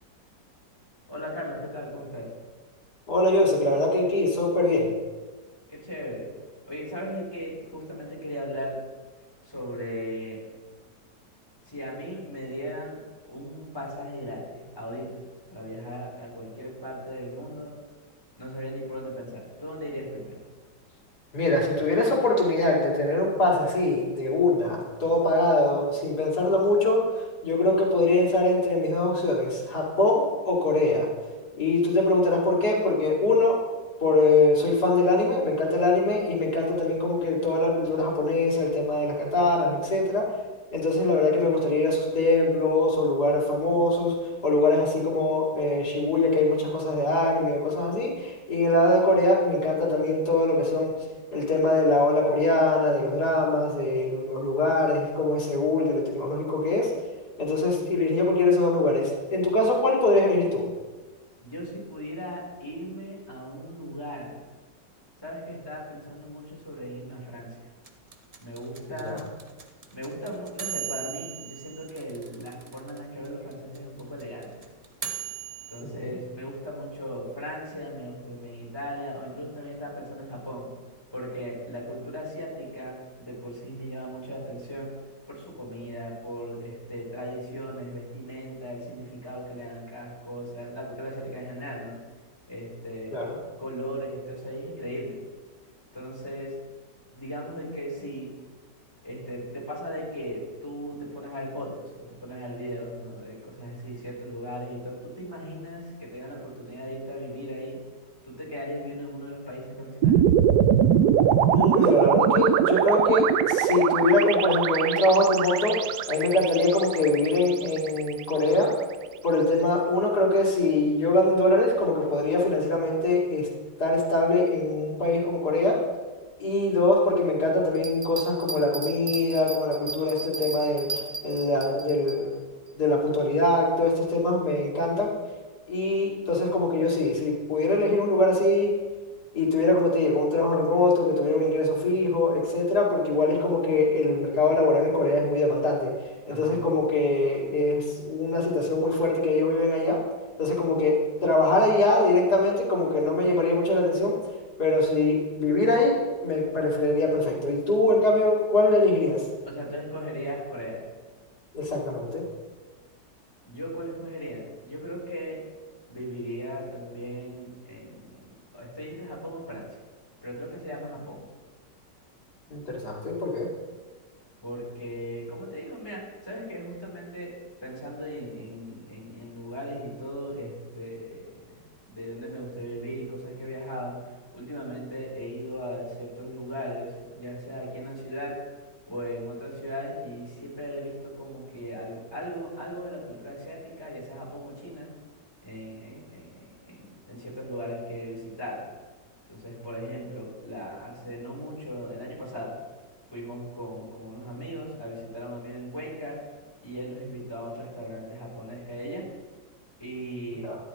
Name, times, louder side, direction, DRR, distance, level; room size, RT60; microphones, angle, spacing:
voice 1, 1.1-2.3 5.7-6.3 6.7-8.8 9.4-10.4 11.7-15.1 15.5-17.7 18.4-20.4 61.4-64.4 65.2-67.6 68.4-69.2 69.9-74.7 75.7-80.7 81.1-84.9 85.3-92.0 92.5-95.2 95.9-96.5 97.1-98.3 99.0-107.8 108.2-110.3 146.3-146.6 159.4-160.8 163.4-165.4 165.9-169.7 170.2-171.2 174.4-177.3 177.6-181.6 181.9-188.4 188.9-194.9 195.4-198.7 199.3-202.5 203.1-206.2 206.6-209.0 209.8-210.5, equal, 15° left, -5 dB, 3.9 m, -37 dB
voice 2, 3.1-4.9 21.3-27.0 27.4-31.1 31.6-33.6 34.0-40.2 40.7-44.1 44.4-50.9 51.3-56.9 57.4-60.6 69.0-69.2 75.8-76.1 93.1-93.4 111.5-115.8 116.1-118.7 119.2-123.5 123.8-125.8 126.4-132.4 132.8-135.1 135.7-138.7 139.3-145.9 146.3-150.0 150.4-150.9 151.2-154.1 154.6-156.0 156.2-159.2 161.5-162.2 172.5-173.5 210.4-210.5, left 2 dB, 60° left, -4 dB, 3.0 m, -23 dB
sound 1, 67.8-73.0 73.2-73.3 73.5-75.8, right 9 dB, 60° right, 0.3 m, -37 dB
sound 2, 110.0-118.3, right 10 dB, 75° right, 1.1 m, -22 dB
Bell, 127.7-132.2 132.7-132.8, right 3 dB, 35° right, 0.7 m, -35 dB
13.0 x 11.5 x 3.1 m, 1.3 s
omnidirectional pair, 1.9 m